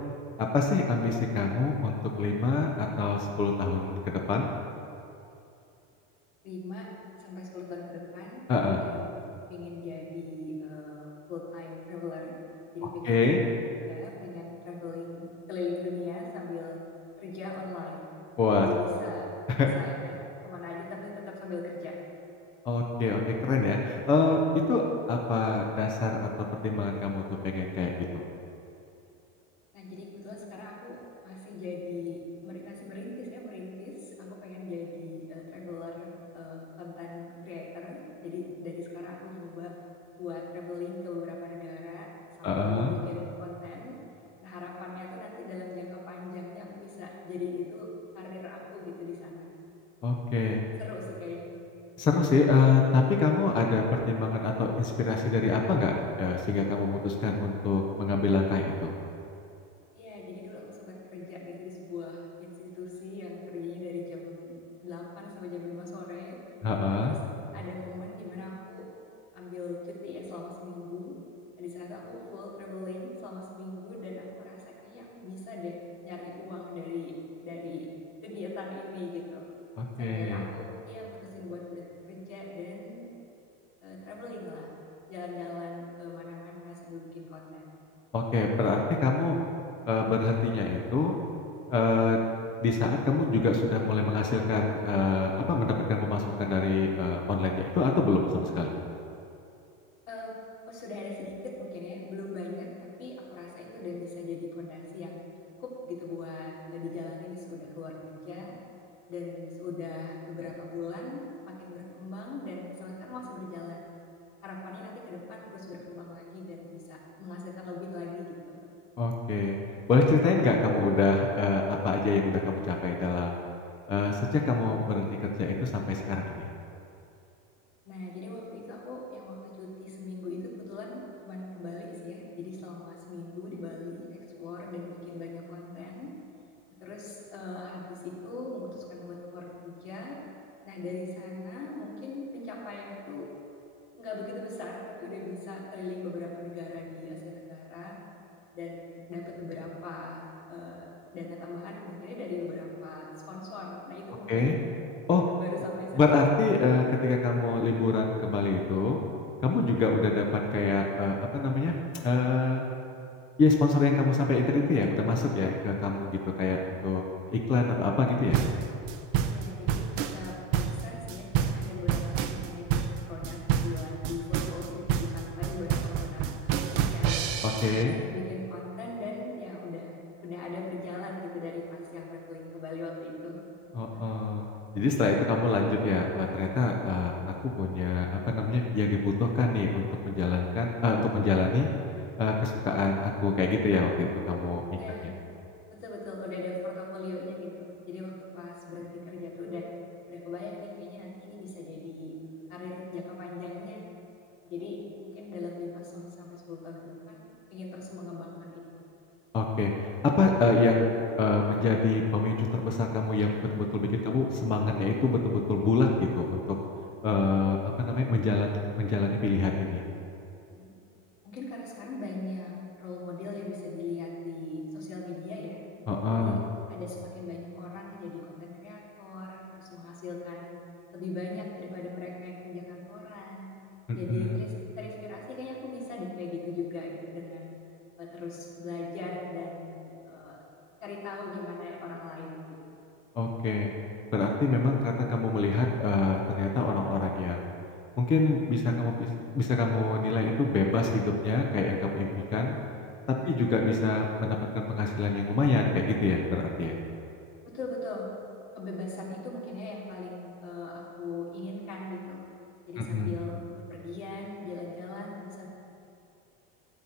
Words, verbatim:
Apa sih ambisi kamu untuk lima atau sepuluh tahun ke depan? lima sampai sepuluh tahun ke depan, aku Heeh. pengen pengen jadi, eee, full time traveler. Jadi pengen Oke. ya pengen traveling keliling dunia sambil kerja online. Jadi Wah. bisa bisa ke mana aja tapi tetap sambil kerja. Oke oke, keren ya. Eee, itu apa dasar atau pertimbangan kamu tuh pengen kayak gitu? Nah, jadi kebetulan sekarang aku masih jadi meri masih merintis ya, merintis. Aku pengen jadi, eee, traveler, eee, content creator. Jadi dari sekarang aku nyoba buat traveling ke beberapa negara sambil Heeh. bikin konten. Nah, harapannya tuh nanti dalam jangka panjangnya aku bisa jadiin itu karir aku gitu di sana. Oke. Seru sih kayaknya. Seru sih, eee, tapi kamu ada pertimbangan atau inspirasi dari apa nggak, eee, sehingga kamu memutuskan untuk mengambil langkah itu? Iya, jadi dulu aku sempat kerja gitu di sebuah institusi yang kerjanya dari jam delapan sampai jam lima sore. Heeh. Terus ada momen di mana aku ambil cuti ya selama seminggu. Nah, di sana tuh aku full traveling selama seminggu dan aku ngerasa kayaknya aku bisa deh nyari uang dari dari kegiatan ini gitu. Sampai Oke. akhirnya aku ya mutusin buat berhenti kerja dan, eee, traveling lah, jalan-jalan ke mana-mana sambil bikin konten. Oke, berarti kamu, eee, berhentinya itu, eee, di saat kamu juga sudah mulai menghasilkan, eee, apa, mendapatkan pemasukan dari, eee, online-nya itu atau belum sama sekali? Eee, oh sudah ada sedikit mungkin ya, belum banyak, tapi aku rasa itu udah bisa jadi fondasi yang cukup gitu buat, eee, dijalanin sesudah keluar kerja, dan sudah beberapa bulan makin berkembang dan sampai sekarang masih berjalan. Harapannya nanti ke depan terus berkembang lagi dan bisa menghasilkan lebih lagi gitu. Oke, boleh ceritain nggak kamu udah, eee, apa aja yang udah kamu capai dalam, eee, sejak kamu berhenti kerja itu sampai sekarang ini? Nah, jadi waktu itu aku yang waktu cuti seminggu itu kebetulan cuman ke Bali sih ya. Jadi selama seminggu di Bali explore dan bikin banyak konten. Terus, eee, habis itu memutuskan buat keluar kerja. Nah, dari sana mungkin pencapaiannya tuh nggak begitu besar, tapi udah bisa keliling beberapa negara di Asia Tenggara dan dapat beberapa, eee, dana tambahan mungkinnya dari beberapa sponsor. Nah, itu Oke. mungkin Oh, baru sampai sana. berarti, eee, ketika kamu liburan ke Bali itu, kamu juga udah dapat kayak, eee, apa namanya, eee, ya sponsor yang kamu sampaikan tadi itu ya, udah masuk ya ke kamu gitu, kayak untuk iklan atau apa gitu ya? Iya, jadi bisa bisa sih ya, ada beberapa aku bikin produk buat di foto gitu di pantai beberapa produk Indonesia. Oke. Nah, sambil bikin konten dan ya udah udah ada berjalan gitu dari pas yang traveling ke Bali waktu itu. Heeh. Jadi setelah itu kamu lanjut ya, eee, ternyata, eee, aku punya apa namanya, yang dibutuhkan nih untuk menjalankan eee, untuk menjalani, eee, kesukaan aku, kayak gitu ya waktu itu kamu Iya, mikirnya? betul betul, udah ada portofolionya gitu. Jadi waktu pas berhenti kerja tuh udah udah kebayang nih kayaknya nanti ini bisa jadi karir jangka panjangnya. Jadi mungkin dalam lima sampai sepuluh tahun ke depan ingin terus mengembangkan itu. Oke. Apa, eee, yang, eee, menjadi pemicu terbesar kamu yang betul-betul bikin kamu semangatnya itu betul-betul bulat gitu untuk, eee, apa namanya, menjalani menjalani pilihan ini? Mhm. Mungkin karena sekarang banyak role model yang bisa dilihat di sosial media ya. Jadi Heeh. ada semakin banyak orang yang jadi konten kreator, terus menghasilkan lebih banyak daripada mereka yang kerja kantoran. Jadi Mhm. teris terinspirasi kayaknya aku bisa deh kayak gitu juga gitu dengan, eee, terus belajar dan, eee, cari tahu gimana orang lain gitu. Oke. Berarti memang karena kamu melihat, eee, ternyata orang-orang yang mungkin bisa kamu bis bisa kamu nilai itu bebas hidupnya kayak yang kamu impikan, tapi juga bisa mendapatkan penghasilan yang lumayan, kayak gitu ya berarti ya? Betul betul. Kebebasan itu mungkin ya yang paling, eee, aku inginkan gitu. Jadi sambil Mhm. bepergian, jalan-jalan, bisa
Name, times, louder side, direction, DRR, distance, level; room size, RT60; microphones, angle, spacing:
voice 1, 0.4-4.5 8.5-8.8 13.0-13.4 18.4-18.7 19.5-19.7 22.6-24.4 24.7-24.8 25.1-26.3 26.6-28.2 42.4-42.9 50.0-50.6 52.0-59.0 66.6-67.1 79.8-80.4 88.1-89.4 89.9-91.2 91.7-92.2 92.6-98.7 119.0-119.6 119.9-123.4 123.9-126.5 154.3-154.6 155.1-155.2 156.0-159.0 159.4-161.7 162.0-162.7 163.4-167.0 167.3-168.4 177.4-178.0 183.7-184.4 184.7-187.1 187.4-191.7 192.2-194.6 209.3-210.9 211.2-216.6 217.0-219.8 225.9-226.4 233.9-234.3 243.2-243.7 244.1-247.5 248.0-252.6 253.2-256.8 262.8-263.1, left 4 dB, 15° left, 2 dB, 0.4 m, -26 dB
voice 2, 6.4-6.9 7.2-8.5 8.8-9.2 9.5-12.3 12.7-13.5 13.8-16.8 17.2-18.1 18.6-19.3 19.6-22.0 29.7-39.7 40.2-42.1 42.4-44.0 44.4-47.9 48.1-49.5 50.8-51.5 59.9-64.6 64.8-66.4 66.9-67.2 67.5-68.9 69.3-71.1 71.6-75.8 76.0-77.1 77.4-77.9 78.2-79.5 80.0-83.1 83.8-84.7 85.1-87.8 100.1-100.3 100.7-105.3 105.6-108.5 109.1-113.9 114.4-118.6 127.8-136.1 136.8-140.2 140.6-143.3 144.0-148.0 148.5-150.9 151.1-154.5 155.4-156.1 169.3-177.2 177.7-179.9 180.2-183.4 183.9-184.0 194.7-195.1 195.7-199.7 200.1-203.8 204.4-208.8 220.5-220.7 221.2-225.6 226.1-226.4 226.7-230.5 230.9-233.5 233.9-237.6 238.0-240.4 240.8-242.8 253.2-253.4 257.4-258.1 258.5-262.2 262.7-265.5, left 3 dB, 65° left, -4 dB, 2.9 m, -40 dB
sound 1, 168.3-177.8, right 8 dB, 40° right, 0.5 m, -28 dB
13.0 x 8.5 x 4.2 m, 2.7 s
supercardioid pair, 175°, 32 cm